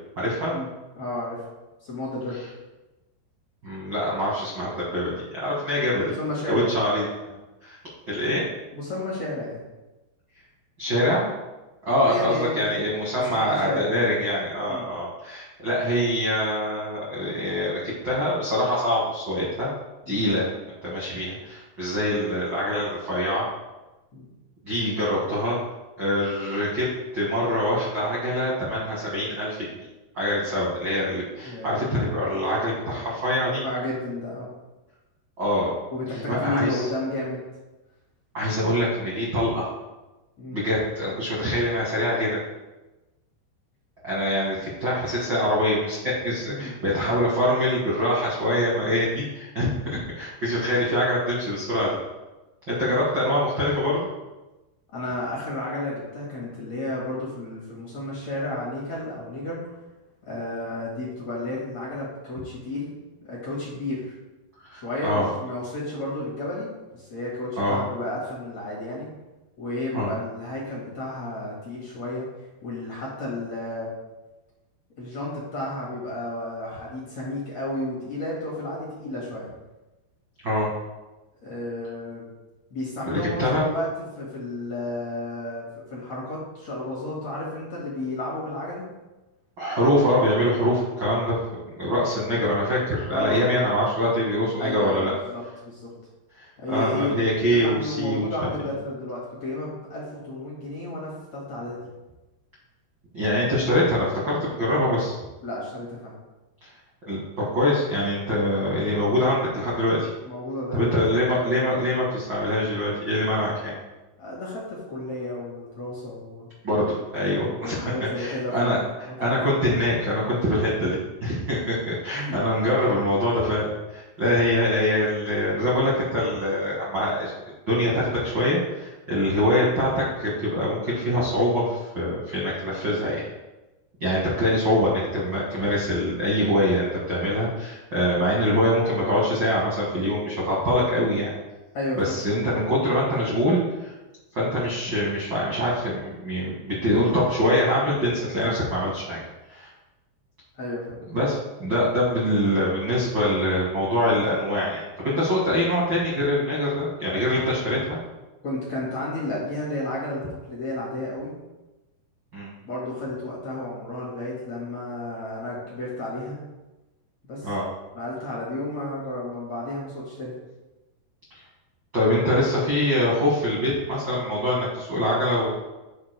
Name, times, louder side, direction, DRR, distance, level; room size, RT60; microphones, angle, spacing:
voice 1, 0.2-0.5 3.6-6.1 6.5-7.4 7.6-7.8 8.1-8.4 10.8-11.3 11.8-19.7 20.1-20.5 20.8-23.4 24.6-25.6 26.0-26.9 27.1-29.7 30.1-33.6 35.4-35.8 36.1-36.9 38.3-39.7 40.5-42.4 44.0-52.0 52.7-54.1 64.7-65.3 67.6-67.8 69.9-70.1 80.4-80.7 83.1-83.6 89.6-91.4 91.8-95.1 96.4-98.3 103.1-105.2 106.6-106.7 107.1-110.1 110.7-113.8 116.6-117.8 118.1-127.3 127.7-133.2 134.0-141.3 142.0-143.9 144.3-149.2 149.5-149.7 151.1-158.0 162.3-162.5 167.4-167.7 171.9-175.5, left 1 dB, 75° right, -7 dB, 1.0 m, -24 dB
voice 2, 0.9-1.5 1.8-2.4 6.2-6.9 8.7-9.6 12.0-12.8 13.1-14.0 14.7-14.9 20.0-20.2 24.1-24.2 31.4-31.8 33.6-34.5 35.9-37.4 40.4-40.6 46.5-46.7 54.9-59.7 60.3-62.9 63.2-64.1 64.7-66.7 66.9-69.1 69.6-72.2 72.6-73.9 75.0-79.5 81.4-82.3 82.7-83.9 84.2-88.8 93.1-93.4 94.6-95.9 96.6-101.8 105.4-106.1 110.2-111.2 114.2-116.5 117.3-118.8 119.0-119.3 120.8-120.9 122.1-122.3 141.7-142.2 150.5-151.0 158.4-161.3 162.6-166.4 167.3-167.5 167.9-170.3, left 1 dB, 50° left, -5 dB, 2.3 m, -32 dB
11.0 x 9.5 x 2.2 m, 1.1 s
omnidirectional pair, 5.5 m